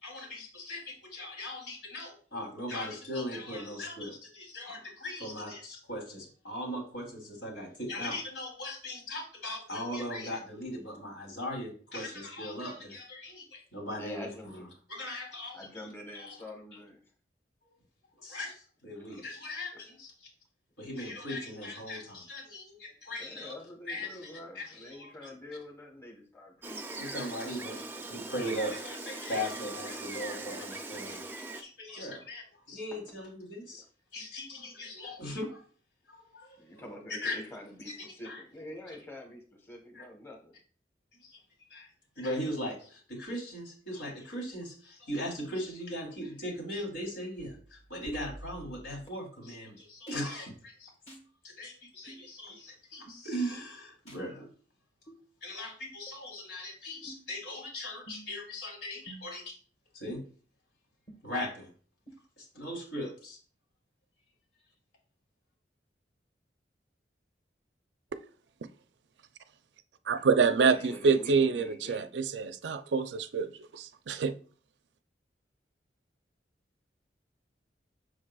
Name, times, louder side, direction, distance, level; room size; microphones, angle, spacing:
voice 1, 0.0-15.9 16.1-16.4 18.2-20.3 20.8-23.5 23.9-25.3 27.0-33.8 34.1-35.6 36.1-37.4 38.0-38.4 39.9-40.0 41.1-41.4 41.7-41.9 42.2-50.9 51.4-54.5 55.4-59.6 59.9-60.2 61.2-61.7 62.4-63.4, left 1 dB, 80° left, 2.9 m, -39 dB
voice 2, 13.9-14.6 15.5-17.0 18.9-19.2 19.7-19.8 21.1-21.4 23.2-27.6 32.9-33.0 36.6-40.6 70.6-72.1, left 1 dB, 15° left, 1.1 m, -46 dB
Gull seagull, 26.6-31.6, right 2 dB, 10° right, 0.5 m, -40 dB
sound 1, 47.4-49.1 50.1-50.2 51.1-51.2 52.1-52.2 53.1-53.2 54.1-54.2 55.1-55.2 56.1-56.2 57.1-57.4 58.1-58.4 59.1-59.5 60.1-60.2 61.1-61.2 62.1-62.2, right 1 dB, 40° left, 1.6 m, -50 dB
voice 3, 70.1-74.3, right 5 dB, 85° right, 0.5 m, -27 dB
7.4 x 6.5 x 2.3 m
head